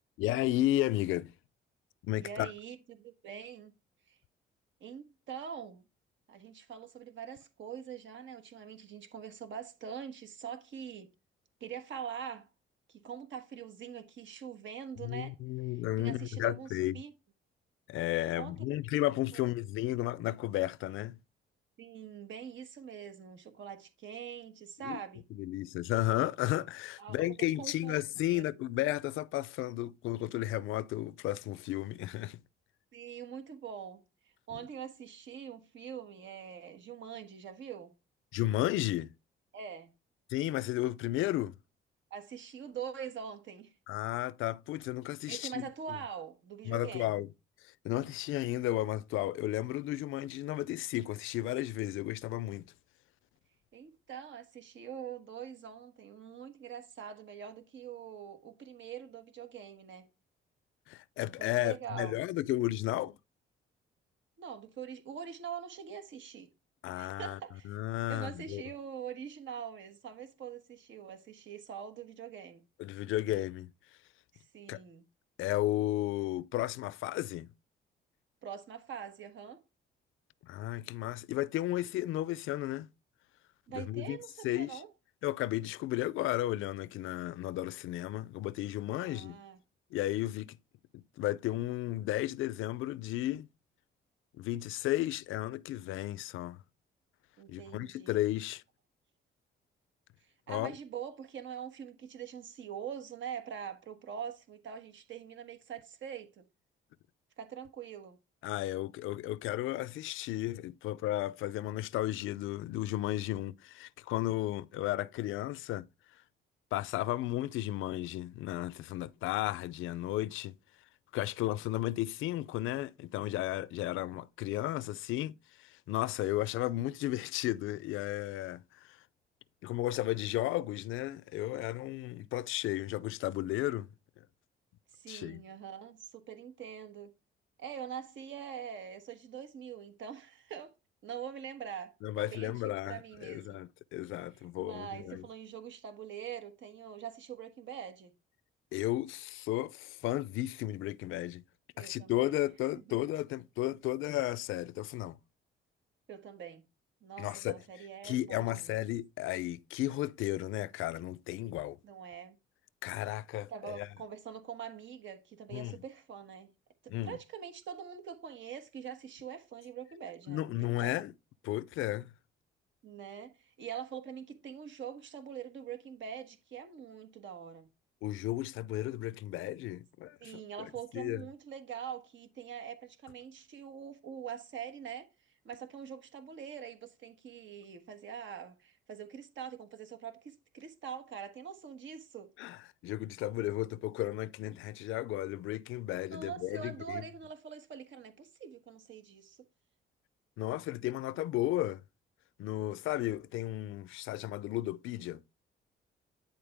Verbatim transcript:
E aí, amiga, como é E que tá? aí, tudo bem? Então, a gente falou sobre várias coisas já, né? Ultimamente a gente conversou bastante, só que queria falar que como tá friozinho aqui, chovendo, né? Hum, Tenho hum, assistido já alguns sei. filmes. Me É conta um o clima que para um que você... filmezinho na, na coberta, né? Sim, bem isso mesmo, um chocolate quente, Ih, sabe? que delícia. Aham, aham. Bem Algo quentinho assim, na confortante. coberta, só passando com o controle remoto o próximo filme. Sim, muito bom. Ontem eu assisti um filme, é Jumanji, já viu? Jumanji? É, Sim, mas você deu o primeiro? assisti o dois ontem. Ah, tá. Putz, eu nunca Esse é mais assisti. atual, do Mais videogame. atual. Eu não assisti ainda o mais atual. Eu lembro do Jumanji de noventa e cinco, eu assisti várias vezes, eu gostava muito. Então, assisti o dois ontem, muito engraçado, melhor do que o, o primeiro do videogame, né? É, Muito é melhor legal. do que o original? Não, do que o, ori- o original eu não cheguei a assistir. Ah, Eu não assisti boa. o original mesmo, só minha esposa assistiu, assisti só o do videogame. De videogame. Ca- Sim. É o próxima fase? Próxima fase, aham. Ah, que massa. E vai ter um esse, novo esse ano, né? Vai ter? Não sabia, dois mil e vinte e seis. não. Eu acabei de descobrir agora, olhando aqui na, no Adoro Cinema. Eu botei Jumanji, Ah, e aí eu vi que vai ter um dez de dezembro de vinte e seis. É ano que vem só. Jumanji entendi. três. Ah, Ó, mas de boa, porque não é um filme que te deixa ansioso, né, para o próximo e tal, a gente termina meio que satisfeito. Fica tranquilo. ah, eu, eu, eu quero assistir pra pra fazer uma nostalgia do, do Jumanji um. Que quando eu era criança. Passava muito de Jumanji na sessão da tarde, à noite, porque eu acho que lançou em noventa e cinco, né? Então já, já era uma criança, assim. Nossa, eu achava muito divertido. E é, e como eu gostava de jogos, né? Eu era um prato cheio, um jogo de tabuleiro, cheio. Sim, aham, super entendo. É, eu nasci, é, eu sou de dois mil, então eu não vou me lembrar. Não vai se Bem antigo pra lembrar. mim mesmo. Exato, exato. Vou. Mas você falou em jogo de tabuleiro, tenho, já assistiu Breaking Bad? Eu sou fãzíssimo de Breaking Bad. Eu Assisti também. toda, toda, toda, a temp- toda, toda a série, até o final. Eu também. Nossa, Nossa, aquela série é que é uma boa, gente. série aí, que roteiro, né, cara? Não tem igual. Não é? Caraca, Tava é. conversando com uma amiga que também é Hum, super fã, né? T- hum. Praticamente todo mundo que eu conheço que já assistiu é fã de Breaking Bad, né? Não, Não tem não como, é? Putz, é. né? E ela falou pra mim que tem o jogo de tabuleiro do Breaking Bad que é muito da hora. O jogo de tabuleiro do Breaking Bad? Essa não Sim, ela falou que é conhecia. muito legal, que tem a- é praticamente o, o- a série, né? Mas só que é um jogo de tabuleiro, aí você tem que fazer a, fazer o cristal, tem como fazer seu próprio cris- cristal, cara. Tem noção disso? Jogo de tabuleiro, eu tô procurando aqui na internet já agora. Breaking Bad, The Nossa, eu Bad adorei quando Game. ela falou isso. Falei, cara, não é possível que eu não sei disso. Nossa, ele tem uma nota boa. No, sabe, tem um site chamado Ludopedia.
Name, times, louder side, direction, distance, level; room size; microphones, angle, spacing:
voice 1, 0.2-1.3 2.0-2.5 15.0-17.0 17.9-21.2 24.8-25.0 25.3-32.4 38.3-39.1 40.3-41.5 43.9-45.7 46.6-47.3 47.6-52.7 60.9-63.2 66.8-67.4 67.6-68.6 72.8-73.7 74.7-74.8 75.4-77.5 80.4-82.9 83.7-84.2 84.4-84.8 85.2-89.4 89.9-90.6 90.9-93.5 94.4-96.6 97.5-98.6 100.5-100.7 108.4-115.9 116.7-120.6 121.1-129.0 129.6-133.9 135.1-135.4 142.0-145.2 148.7-151.4 151.8-155.2 157.2-157.6 158.0-161.8 162.8-163.9 165.5-165.8 166.9-167.2 170.3-171.1 171.4-172.1 178.0-180.3 180.6-181.2 192.4-197.0 200.4-201.8 202.4-205.2, left 15 dB, 85° left, 0.5 m, -34 dB
voice 2, 2.2-3.7 4.1-4.2 4.8-5.8 6.3-11.1 11.6-12.5 12.9-15.3 16.0-17.1 18.3-18.5 19.3-19.5 21.8-25.3 27.0-27.9 28.2-28.5 32.9-34.0 34.5-37.9 39.5-39.9 42.1-43.7 45.3-47.1 53.7-60.1 61.4-62.2 64.4-66.5 66.9-67.8 68.1-72.6 74.3-75.0 78.4-79.6 83.7-84.9 89.0-89.6 97.4-98.2 100.5-106.4 107.4-108.2 114.7-115.0 134.9-137.1 137.6-140.7 141.0-143.6 144.6-148.1 151.8-152.3 156.1-156.6 157.0-158.7 161.8-162.4 163.5-166.5 166.8-171.0 172.8-177.7 180.2-185.1 185.4-192.3 195.9-199.4, right 8 dB, 70° right, 1.4 m, -44 dB
10.5 x 4.2 x 3.5 m
cardioid pair, 90°, 20 cm